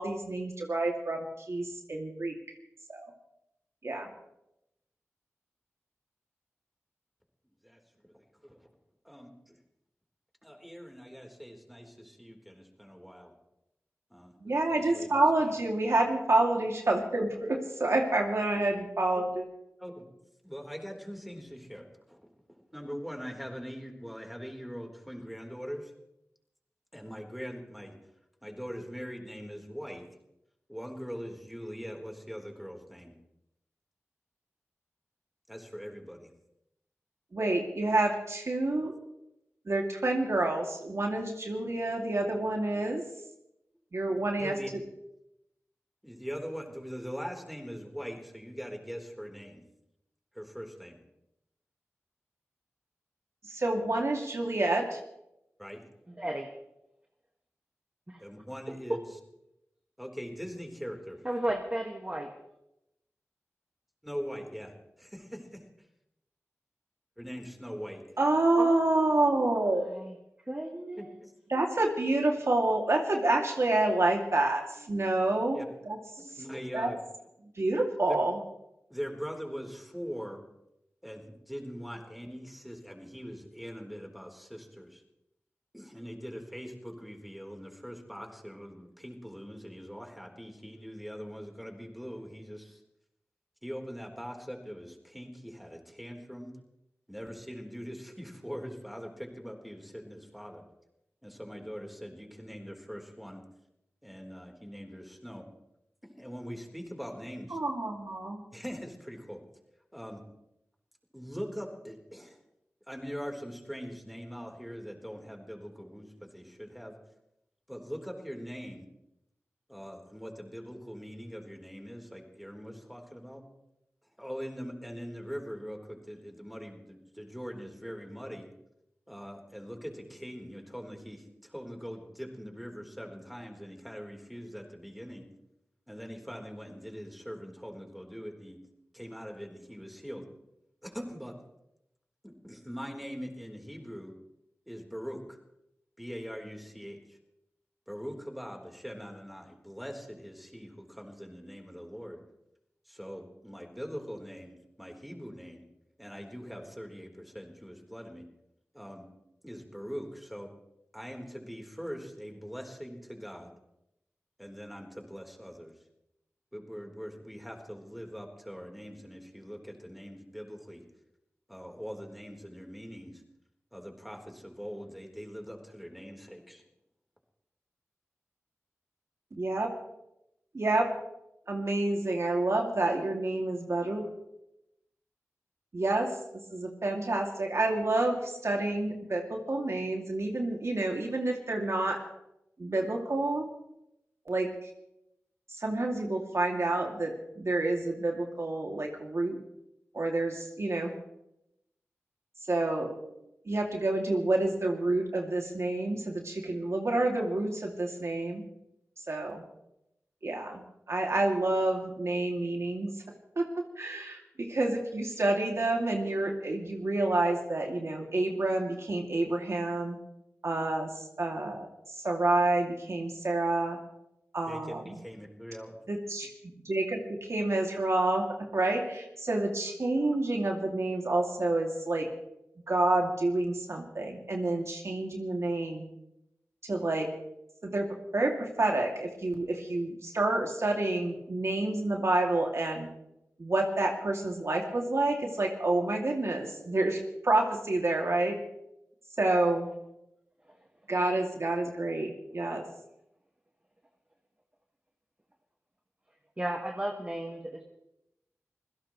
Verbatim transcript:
these names derive from peace in Greek. So, yeah. That's really cool. Um, uh, Aaron, I gotta say, it's nice to see you again. It's been a while. Uh, yeah, I just followed you. We hadn't followed each other, Bruce, so I, I went ahead and followed you. Oh, well, I got two things to share. Number one, I have an eight. Well, I have eight-year-old twin granddaughters, and my grand my my daughter's married name is White. One girl is Juliet. What's the other girl's name? That's for everybody. Wait, you have two. They're twin girls. One is Julia. The other one is. You're wanting us to. The other one, the, the last name is White, so you got to guess her name, her first name. So one is Juliet. Right. Betty. And one is, okay, Disney character. That was like Betty White. Snow White, yeah. Her name's Snow White. Oh, my goodness. That's a beautiful, that's a, actually, I like that. Snow, yeah. that's, My, that's uh, beautiful. Their, their brother was four and didn't want any sisters. I mean, he was animate about sisters. And they did a Facebook reveal in the first box, you know, pink balloons, and he was all happy. He knew the other ones were going to be blue. He just, he opened that box up. It was pink. He had a tantrum. Never seen him do this before. His father picked him up. He was hitting his father. And so my daughter said, you can name the first one. And uh, he named her Snow. And when we speak about names, it's pretty cool. Um, look up, I mean, there are some strange names out here that don't have biblical roots, but they should have. But look up your name uh, and what the biblical meaning of your name is, like Aaron was talking about. Oh, in the, and in the river, real quick, the, the muddy, the, the Jordan is very muddy. Uh, and look at the king. You know, told him that he told him to go dip in the river seven times, and he kind of refused at the beginning. And then he finally went and did it. His servant told him to go do it. And he came out of it, and he was healed. But my name in Hebrew is Baruch, B A R U C H. Baruch haba Hashem Adonai. Blessed is he who comes in the name of the Lord. So my biblical name, my Hebrew name, and I do have thirty-eight percent Jewish blood in me, um, is Baruch. So I am to be first a blessing to God, and then I'm to bless others. We're, we're, we have to live up to our names, and if you look at the names biblically, uh, all the names and their meanings, uh, the prophets of old, they, they lived up to their namesakes. Yep, yep. Amazing. I love that your name is Baruch. Yes, this is a fantastic. I love studying biblical names, and even, you know, even if they're not biblical, like sometimes you will find out that there is a biblical like root, or there's, you know, so you have to go into what is the root of this name so that you can look, what are the roots of this name? So yeah. I, I love name meanings because if you study them and you're you realize that, you know, Abram became Abraham, uh, uh, Sarai became Sarah, um, Jacob became Israel. The, Jacob became Israel, right? So the changing of the names also is like God doing something and then changing the name to like. So they're very prophetic. If you if you start studying names in the Bible and what that person's life was like, it's like, oh my goodness, there's prophecy there, right? So God is God is great. Yes. Yeah, I love names.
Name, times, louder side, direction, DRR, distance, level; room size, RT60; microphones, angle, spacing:
voice 1, 0.0-2.4 2.9-3.1 3.8-4.1 14.4-19.4 37.3-39.0 39.7-43.0 43.9-44.8 53.5-55.0 68.2-69.9 71.5-76.0 76.7-76.9 77.6-78.4 107.5-108.4 179.4-179.7 180.5-180.9 181.5-184.1 185.7-186.1 186.5-192.0 192.6-193.5 194.3-194.7 195.5-199.4 199.9-200.9 202.5-203.2 203.5-208.4 209.1-209.4 210.2-212.9 213.4-220.0 220.4-220.9 221.2-223.8 224.3-225.0 225.9-226.3 226.6-228.2 228.5-232.1 232.7-235.8 236.6-237.1 237.6-242.9 243.4-248.4 249.2-249.7 250.9-252.6, right 2 dB, 65° right, 1 dB, 2.6 m, -28 dB
voice 2, 7.6-8.7 9.0-9.6 10.4-13.3 14.1-15.6 19.2-19.3 19.8-20.1 20.4-25.9 26.9-28.0 28.4-30.1 30.7-33.2 35.5-36.3 44.4-44.7 46.0-49.6 50.3-51.0 55.6-55.8 58.2-59.2 60.0-61.2 64.0-65.6 67.2-68.2 71.0-71.3 75.5-75.7 76.2-77.0 78.1-78.2 78.9-80.4 81.0-85.0 85.7-92.8 93.6-96.5 97.1-100.6 101.2-103.4 104.0-105.4 106.2-107.6 108.5-109.4 109.9-110.2 111.1-112.4 112.9-116.9 117.7-118.9 119.7-123.4 124.2-128.5 129.1-135.2 135.9-138.6 138.9-140.2 140.8-141.3 142.2-144.1 144.7-145.4 146.0-147.2 147.9-152.2 152.9-155.6 156.0-158.3 158.7-159.1 159.4-160.5 160.9-163.5 164.4-165.7 166.5-170.8 171.5-173.2 173.7-176.6 224.5-225.8, equal, ahead, 2 dB, 4.0 m, -42 dB
voice 3, 56.1-56.5 58.1-58.2 58.9-59.0 61.3-62.3 68.6-69.6 69.9-70.1 70.5-71.2 256.4-257.6, right 1 dB, 25° right, 2 dB, 1.9 m, -34 dB
26.5 x 16.5 x 3.2 m, 0.84 s
cardioid pair, 40°, 5 cm